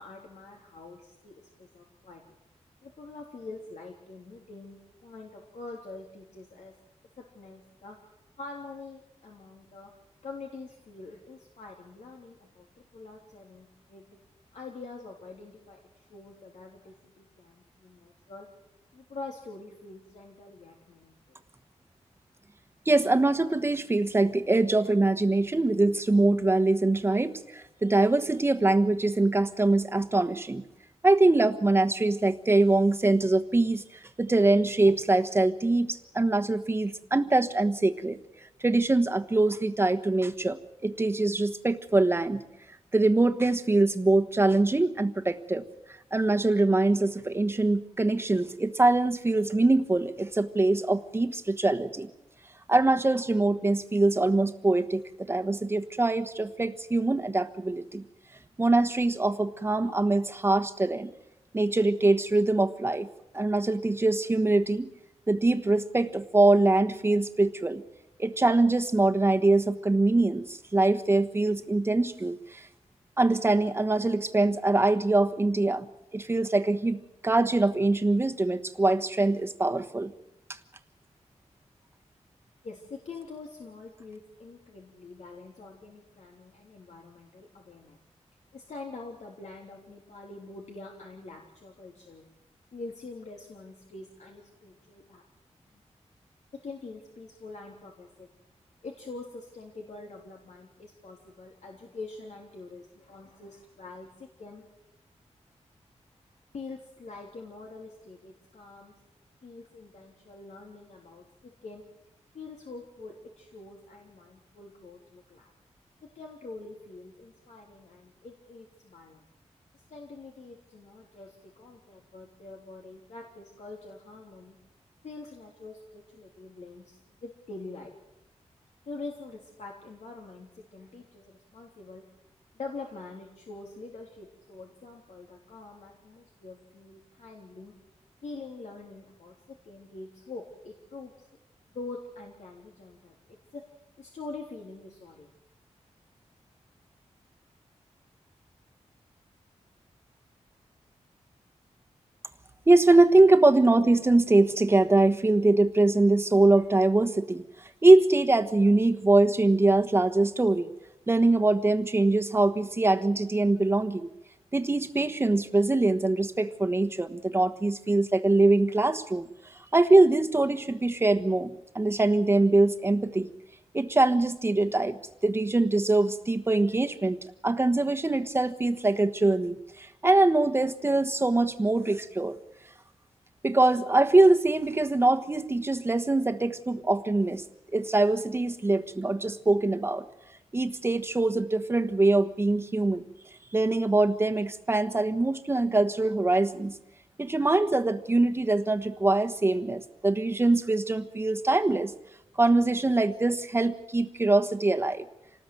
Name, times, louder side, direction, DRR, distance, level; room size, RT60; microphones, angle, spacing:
voice 1, 0.0-2.4 2.8-6.7 7.2-8.0 8.4-9.9 10.2-12.7 12.9-14.2 14.5-15.8 16.1-18.4 18.9-21.4 82.6-88.0 88.5-92.2 92.7-95.2 96.5-98.3 98.8-104.6 106.5-108.9 109.4-111.8 112.3-115.5 116.0-119.2 119.7-124.6 125.0-127.9 128.8-132.0 132.5-137.7 138.2-141.1 141.7-143.1 143.5-143.6 144.0-145.3 153.2-153.3, left 3 dB, 75° left, 0 dB, 3.5 m, -45 dB
voice 2, 22.8-30.6 31.0-33.8 34.2-38.2 38.6-42.4 42.9-45.6 46.1-52.1 52.7-58.0 58.6-61.1 61.5-63.1 63.3-64.9 65.3-67.8 68.2-72.7 73.2-75.9 76.1-80.1 80.5-80.6 152.7-160.7 161.1-164.1 164.5-173.3 173.7-177.2 177.4-182.4 183.4-187.4 187.7-190.1 190.5-193.0 193.5-196.8 197.2-201.9 202.4-205.1, right 2 dB, 20° right, 10 dB, 1.3 m, -23 dB
28.0 x 19.0 x 7.9 m, 0.89 s
wide cardioid pair, 175°, 12 cm